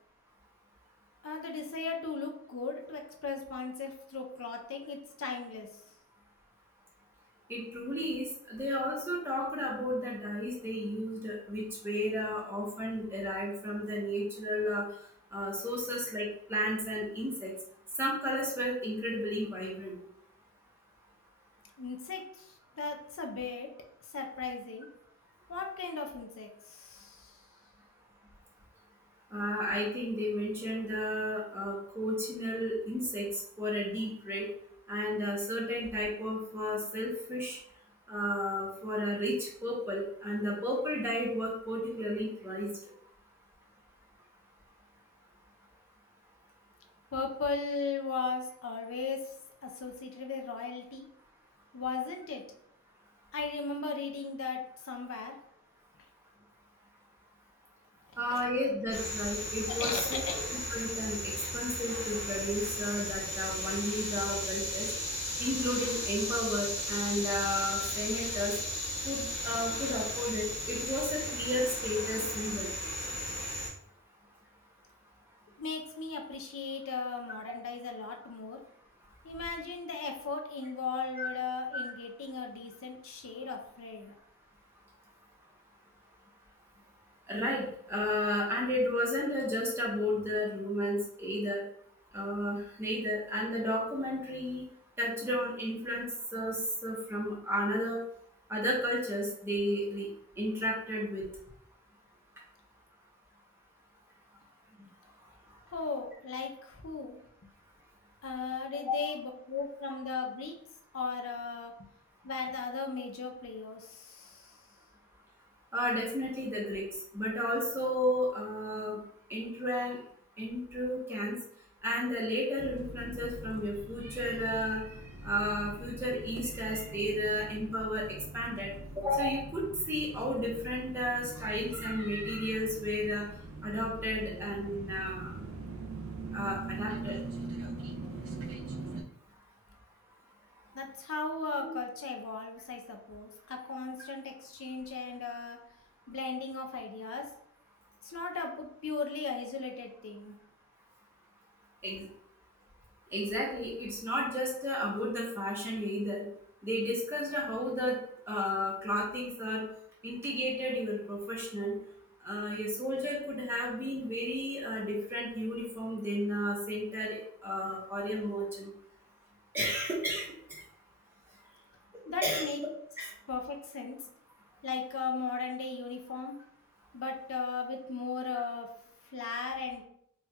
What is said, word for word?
Uh, the desire to look good, to express oneself through clothing, it's timeless. It truly is. They also talked about the dyes they used, which were uh, often derived from the natural uh, uh, sources like plants and insects. Some colors were incredibly vibrant. Insects, that's a bit surprising. What kind of insects? Uh, I think they mentioned the uh, cochineal insects for a deep red and a certain type of uh, shellfish uh, for a rich purple, and the purple dye was particularly prized. Purple was always associated with royalty, wasn't it? I remember reading that somewhere. Ah, yes, that's right. It was so difficult and expensive to produce uh, that uh, only the wealthiest, including emperor and uh, senators, could, uh, could afford it. It was a clear status symbol. Makes me appreciate uh, modern dyes a lot more. Imagine the effort involved uh, in getting a decent shade of red. Right, uh, and it wasn't uh, just about the romance either, uh, neither. And the documentary touched on influences uh, from another other cultures they, they interacted with. Oh, like who? Uh, did they borrow from the Greeks or uh, were the other major players? Uh, definitely the Greeks, but also uh, Intran- Introcans and the later influences from the future uh, uh, future East as their uh, empower expanded. So you could see how different uh, styles and materials were uh, adopted and uh, uh, adapted. That's how uh, culture evolves, I suppose. A constant exchange and uh, blending of ideas. It's not a pu- purely isolated thing. Ex- Exactly, it's not just uh, about the fashion either. They discussed how the uh, clothings are integrated your professional. Uh, a soldier could have been very uh, different uniform than a center uh, or a merchant. That makes perfect sense, like a modern day uniform, but uh, with more uh, flair and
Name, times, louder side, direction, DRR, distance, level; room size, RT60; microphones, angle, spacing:
voice 1, 1.2-5.7 21.8-22.2 22.8-23.7 24.1-24.9 25.5-27.3 47.1-49.2 49.6-51.1 51.7-52.4 53.3-55.4 58.3-58.4 59.7-60.5 75.6-78.6 79.2-84.1 105.7-107.2 108.2-110.5 110.9-111.7 112.2-114.4 140.7-145.6 146.1-147.3 148.0-150.3 172.1-172.6 173.3-174.0 174.6-176.4 176.9-178.7 179.1-179.8, left 4 dB, 75° left, 3 dB, 0.5 m, -37 dB
voice 2, 7.5-14.8 15.3-17.5 18.0-20.0 29.3-34.4 34.9-37.6 38.1-42.7 58.2-60.2 60.7-64.9 65.4-68.5 69.0-72.7 81.2-81.3 81.7-81.9 87.3-91.6 92.1-94.6 95.0-96.1 96.3-98.0 98.5-100.1 100.4-101.3 108.7-109.0 115.7-116.8 117.1-119.0 119.3-120.0 120.4-121.4 121.8-124.8 125.2-128.1 128.3-133.3 133.6-135.4 136.3-137.2 141.6-141.7 151.8-152.1 153.1-156.2 156.6-158.0 158.3-159.7 160.0-161.7 162.2-167.2 167.4-168.7 169.5-170.3 172.2-172.4 173.0-173.1 178.3-178.5, left 1 dB, 10° right, -3 dB, 0.8 m, -33 dB
sound 1, 58.9-73.7, left 1 dB, 35° left, 1.2 m, -36 dB
sound 2, 122.6-139.0, right 3 dB, 90° right, 0.4 m, -42 dB
4.2 x 2.2 x 2.2 m, 0.68 s
head